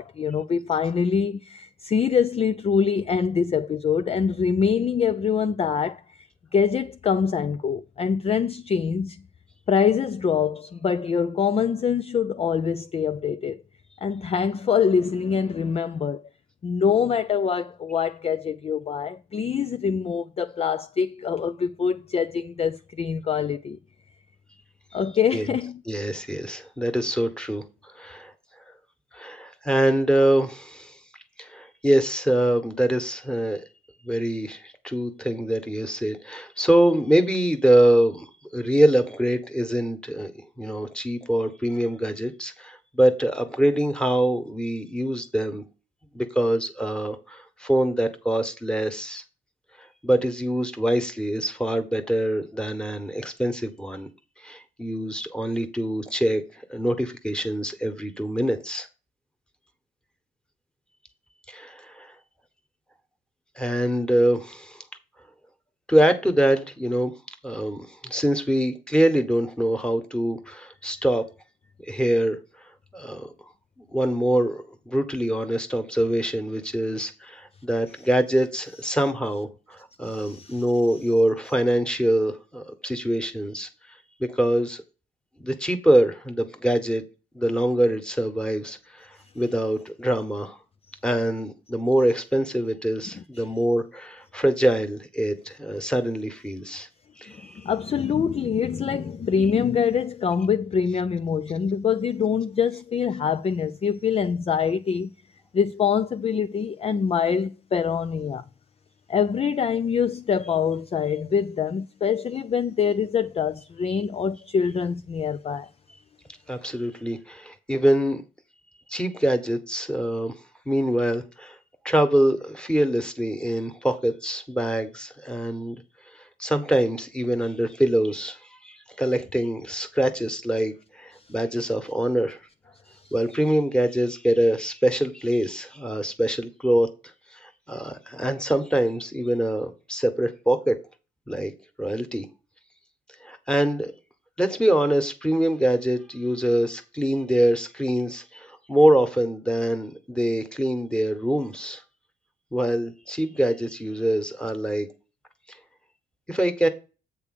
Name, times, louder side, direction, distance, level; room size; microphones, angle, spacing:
voice 1, 0.0-6.3 6.5-9.2 9.7-13.6 14.0-16.2 16.6-23.8 24.9-25.8 80.0-80.6 80.9-81.0 93.4-93.5 97.3-105.1 105.5-108.4 109.1-115.7 131.2-131.3, left 7 dB, 30° left, 0.4 m, -24 dB
voice 2, 25.9-27.6 27.9-28.3 29.1-31.0 31.4-33.6 34.0-40.3 40.6-45.6 46.1-49.2 50.0-54.1 54.4-58.9 61.5-62.1 63.6-64.8 65.9-67.1 67.4-71.2 71.8-72.4 72.9-73.3 73.9-83.7 84.2-84.8 85.4-87.0 87.3-90.6 91.0-96.9 97.2-97.6 116.5-118.2 118.9-120.3 120.6-121.6 121.8-125.8 126.1-132.4 133.1-136.9 137.3-140.7 141.3-141.5 141.8-142.3 143.2-143.9 144.4-151.8 152.5-154.9 155.5-155.6 156.3-156.7, right 1 dB, 5° left, 1.5 m, -24 dB
8.4 x 3.4 x 6.6 m
cardioid pair, 90°, 20 cm